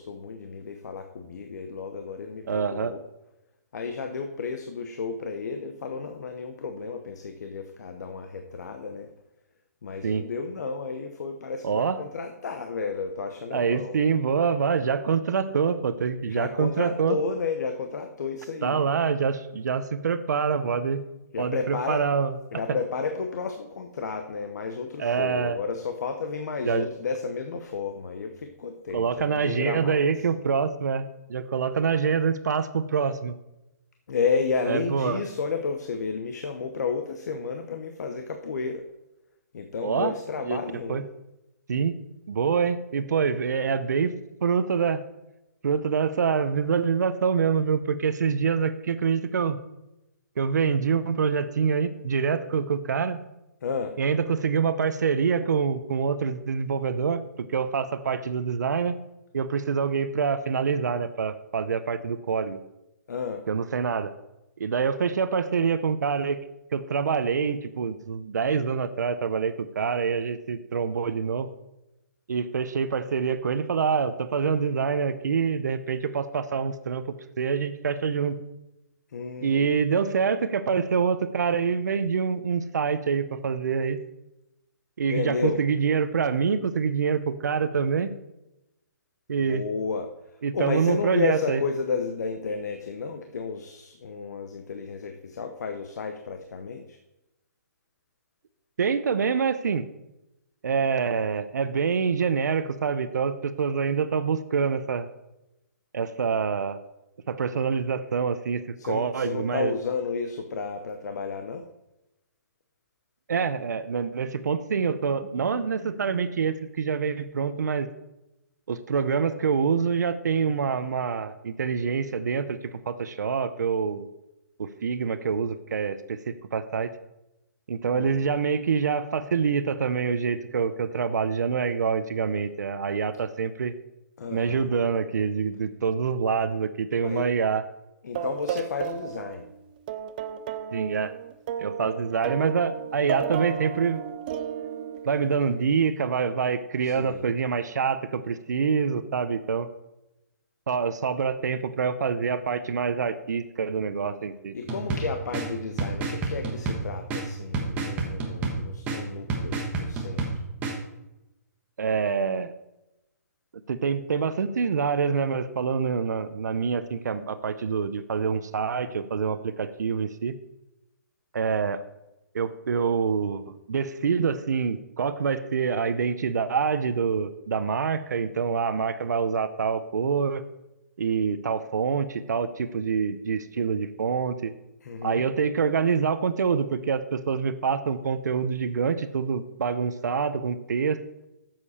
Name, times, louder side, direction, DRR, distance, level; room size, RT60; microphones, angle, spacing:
voice 1, 0.0-3.0 3.7-9.1 9.8-14.0 16.2-18.9 21.3-22.0 22.5-30.1 34.1-38.8 39.5-41.0 53.6-54.0 63.1-63.4 79.1-79.7 85.0-85.6 89.4-97.0 108.8-111.7 127.9-128.2 134.2-134.7 137.0-137.3 138.0-139.5 146.8-147.2 154.5-160.2 184.8-185.3, left 5 dB, 75° left, 6 dB, 0.9 m, -32 dB
voice 2, 2.5-2.9 10.0-10.2 11.6-12.0 13.5-17.2 18.6-21.0 21.4-22.4 25.0-25.6 26.6-26.9 28.9-33.4 34.7-35.2 39.8-40.1 40.4-40.6 40.9-41.0 41.7-42.0 42.3-45.0 45.6-49.6 50.4-53.2 54.0-59.0 59.3-62.6 63.5-64.1 64.6-66.4 66.7-71.5 72.3-77.0 77.4-78.4 79.4-84.0 85.0-88.1 89.3-89.6 90.4-91.6 98.8-99.9 100.6-105.1 105.9-106.8 107.3-109.7 113.3-117.9 118.7-122.6 122.9-124.1 124.6-126.9 127.7-133.7 134.3-137.6 140.7-141.1 141.6-144.0 145.1-149.7 150.7-154.5 161.8-162.5 163.7-170.3 171.3-171.8 172.3-180.4 181.0-184.5 185.0-191.2, right 6 dB, 85° right, 12 dB, 0.7 m, -26 dB
sound 1, 138.1-139.5 139.9-145.9, right 9 dB, 30° right, 0.5 m, -33 dB
sound 2, 154.7-160.7, right 3 dB, 15° right, 1.2 m, -31 dB
9.7 x 7.5 x 4.2 m, 0.93 s
hypercardioid pair, 160°, 9 cm